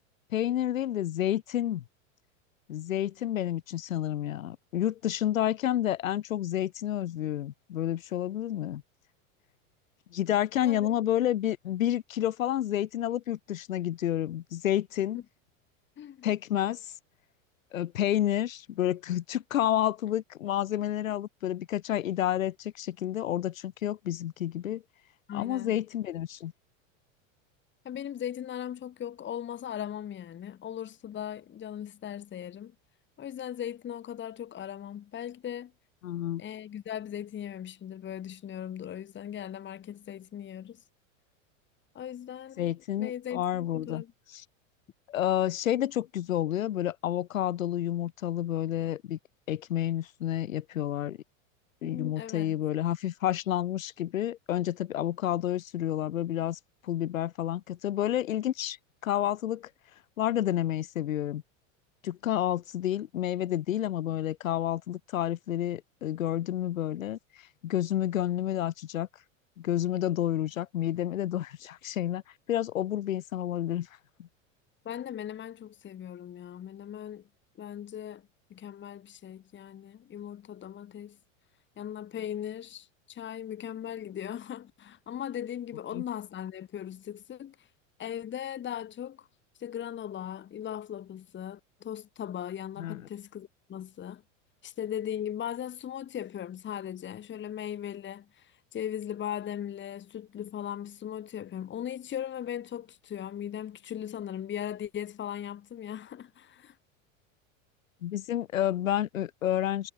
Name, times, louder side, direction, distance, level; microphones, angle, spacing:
voice 1, 0.3-1.8 2.7-8.8 10.1-15.2 16.2-16.9 17.7-24.8 25.3-26.5 36.0-36.4 42.6-44.0 44.3-44.4 45.1-49.2 49.5-51.2 51.8-58.8 59.0-59.7 60.2-61.4 62.0-67.2 67.6-69.1 69.6-72.2 72.5-73.9 74.2-74.3 85.9-86.0 92.8-93.0 108.0-109.9, left 12 dB, 90° left, 3.6 m, -30 dB
voice 2, 25.3-25.8 27.8-32.7 33.2-35.7 36.4-40.8 41.9-44.1 51.8-52.5 74.8-77.2 77.6-81.2 81.8-87.7 88.0-89.3 89.6-94.2 94.6-106.8, left 10 dB, 30° left, 2.7 m, -38 dB
supercardioid pair, 115°, 39 cm